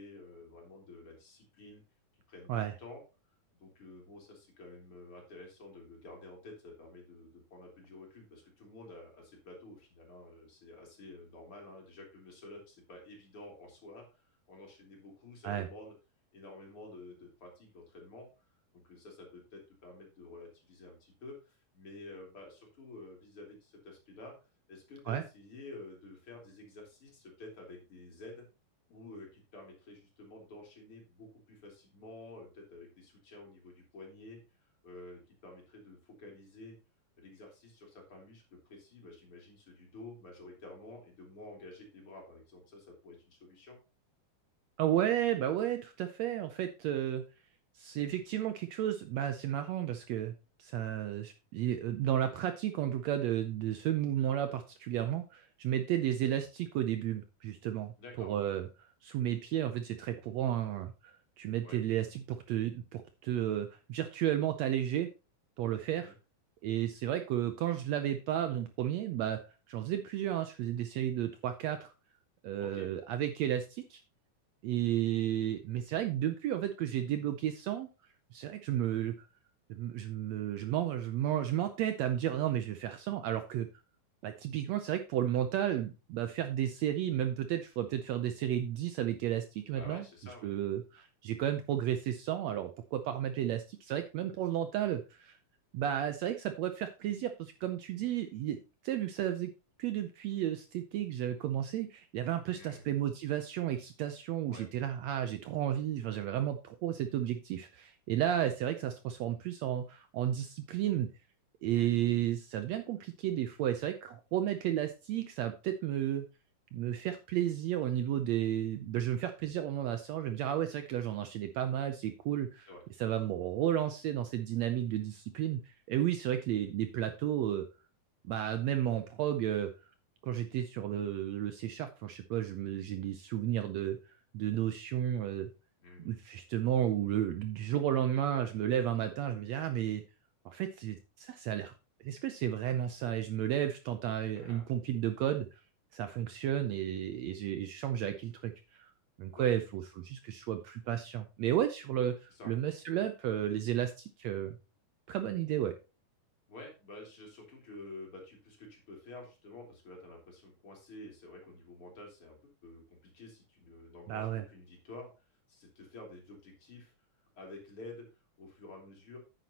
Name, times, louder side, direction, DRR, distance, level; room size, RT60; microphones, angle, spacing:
voice 1, 0.0-1.8 2.3-3.0 3.5-15.9 16.3-18.4 18.7-24.4 24.7-28.5 28.9-36.8 37.2-43.8 56.3-56.4 58.0-58.3 61.6-61.8 65.9-66.1 72.6-72.9 89.7-90.5 102.5-102.9 104.4-104.6 111.7-111.9 122.7-122.8 135.8-136.2 144.3-144.7 149.3-149.6 152.3-152.5 156.5-166.9 167.4-169.2, left 2 dB, 40° left, 0 dB, 3.6 m, -50 dB
voice 2, 44.8-47.2 47.7-50.3 50.6-57.9 58.2-65.1 65.6-66.1 66.6-69.4 69.7-71.9 72.4-74.0 74.6-77.9 78.3-79.3 79.7-83.7 84.2-90.0 90.4-95.4 95.7-98.6 98.8-99.5 99.8-111.1 111.6-116.3 116.7-122.7 123.0-127.7 128.2-129.7 130.2-135.5 136.0-140.0 140.4-141.7 142.0-145.6 145.9-148.9 149.2-154.6 155.1-155.8 164.1-164.4, right 11 dB, 80° right, 8 dB, 1.6 m, -33 dB
9.4 x 9.2 x 2.9 m, 0.31 s
omnidirectional pair, 3.8 m